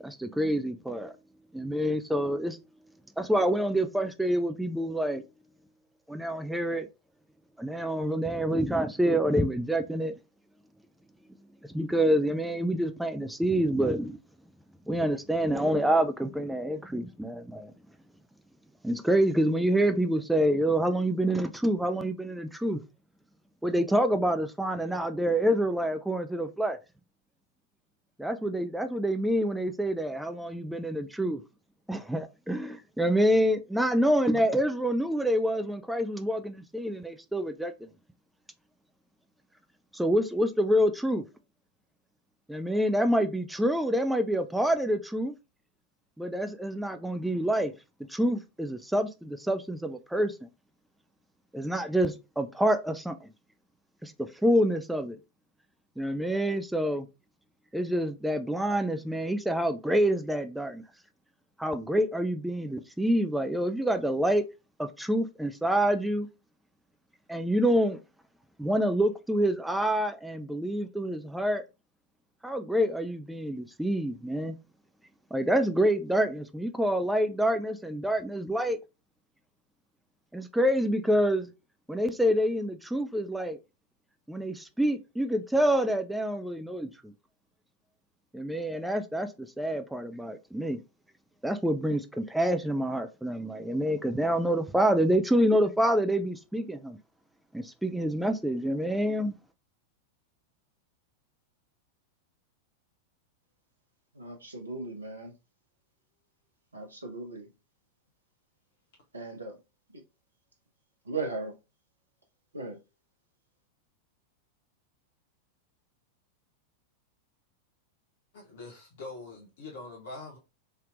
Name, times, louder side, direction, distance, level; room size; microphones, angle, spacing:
voice 1, 0.0-1.1 1.5-2.6 3.2-5.2 6.1-6.9 7.6-10.1 11.7-14.2 14.9-17.7 18.8-22.8 23.6-26.8 28.2-31.4 31.9-37.9 39.9-41.2 42.5-45.3 46.2-47.7 48.1-50.4 51.5-53.3 54.0-55.2 56.0-57.1 57.7-60.8 61.6-64.4 64.8-66.3 67.3-68.0 68.6-71.6 72.4-74.6 75.3-78.8 80.3-81.5 81.9-83.6 84.3-87.1 88.3-90.8 91.4-97.0 97.5-99.3, equal, 5° right, 0.3 m, -27 dB
voice 2, 104.2-105.3 106.7-107.5 109.1-109.6 111.1-111.5 112.5-112.8, right 3 dB, 75° right, 0.7 m, -37 dB
voice 3, 118.3-120.4, left 3 dB, 55° left, 0.8 m, -43 dB
3.3 x 2.8 x 2.4 m
figure-of-eight pair, 90°, 0 cm